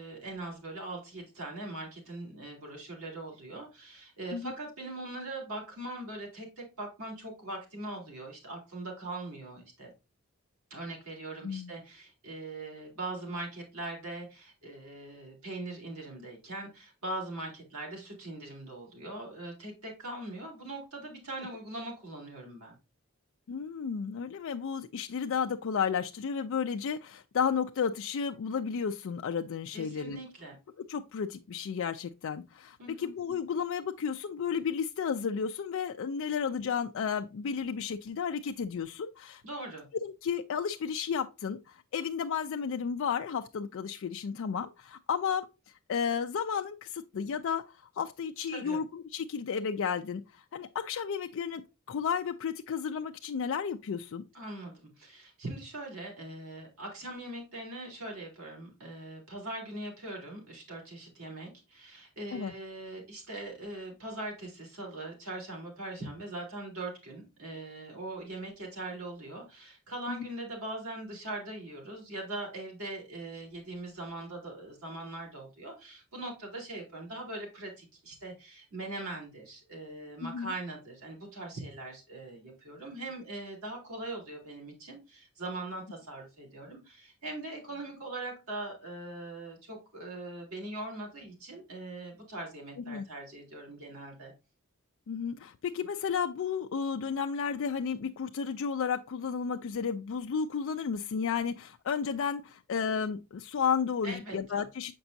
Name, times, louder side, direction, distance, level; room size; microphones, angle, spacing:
voice 1, 0.0-9.9 10.7-22.8 29.7-30.5 32.8-33.1 39.4-39.8 48.5-48.8 54.3-94.3 104.0-104.6, right 2 dB, 90° right, 3.3 m, -41 dB
voice 2, 23.5-30.2 30.9-39.4 39.9-45.5 45.9-51.6 51.9-54.3 62.3-62.5 70.1-70.2 80.2-80.5 92.9-93.0 95.1-105.0, left 6 dB, 65° left, 0.4 m, -33 dB
6.9 x 5.3 x 2.6 m
head